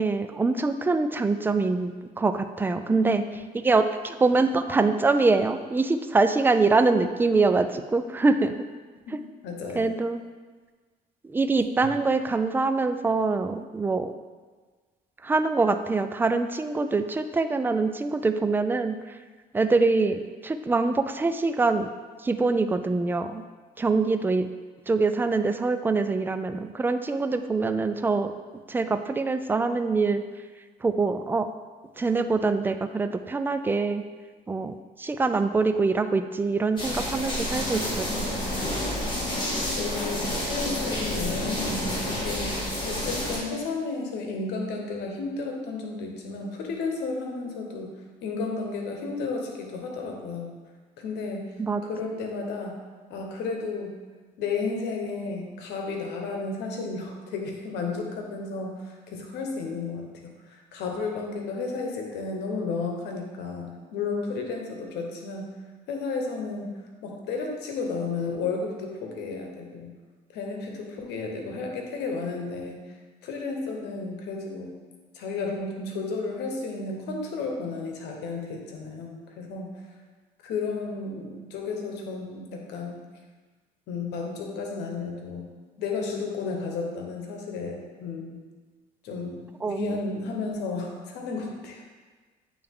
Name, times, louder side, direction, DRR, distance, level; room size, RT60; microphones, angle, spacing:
voice 1, 0.0-3.2 3.6-8.7 9.1-9.2 9.7-10.2 11.2-14.1 15.2-19.2 19.5-21.9 22.2-23.4 23.8-24.5 24.9-28.3 28.7-30.2 30.8-31.5 32.0-34.0 34.5-38.2 51.6-51.8 89.6-90.2, right 3 dB, 10° right, 9 dB, 0.3 m, -24 dB
voice 2, 2.9-3.4 9.4-9.9 39.8-47.9 48.2-50.5 51.0-51.5 51.8-52.8 53.1-53.9 54.4-65.5 65.9-66.7 67.0-69.9 70.3-72.8 73.2-74.7 75.1-79.7 80.4-83.0 83.9-85.5 85.8-88.4 89.0-91.8, left 4 dB, 85° left, 2 dB, 1.1 m, -33 dB
sound 1, 36.8-43.4, left 1 dB, 30° left, 1.9 m, -29 dB
8.7 x 3.4 x 3.7 m, 1.4 s
cardioid pair, 110°, 17 cm